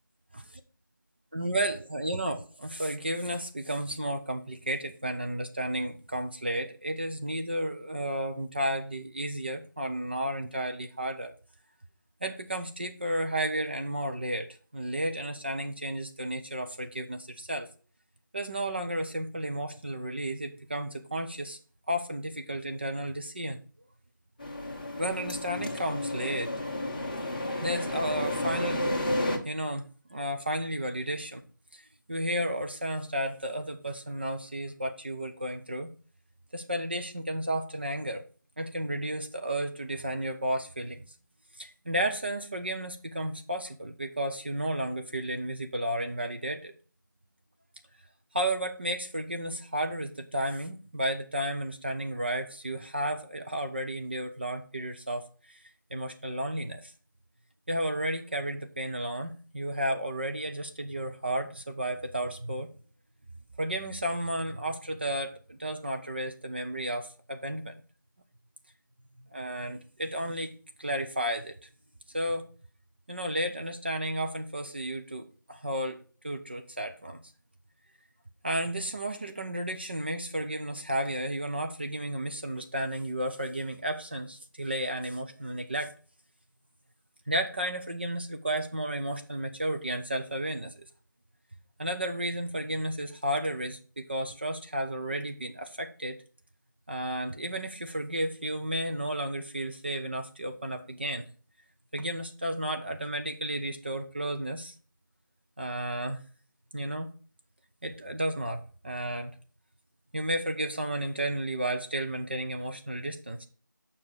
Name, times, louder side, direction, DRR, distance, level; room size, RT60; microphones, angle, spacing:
voice 1, 1.3-11.3 12.2-17.7 18.3-21.6 21.9-23.6 25.0-26.5 27.6-28.8 29.4-31.4 31.7-31.8 32.1-35.9 36.5-38.2 38.6-41.0 41.6-46.7 48.3-55.6 55.9-56.9 57.7-62.7 63.6-67.7 69.3-70.5 70.8-71.6 72.1-72.4 73.1-77.2 78.4-85.9 87.3-90.7 91.8-96.2 96.9-101.3 101.9-104.7 105.6-106.2 106.7-107.1 107.8-109.3 110.1-113.5, right 1 dB, 30° right, 5 dB, 0.6 m, -32 dB
sound 1, 24.4-29.4, left 1 dB, 25° left, 1.2 m, -32 dB
7.2 x 5.4 x 4.6 m, 0.38 s
figure-of-eight pair, 170°, 11 cm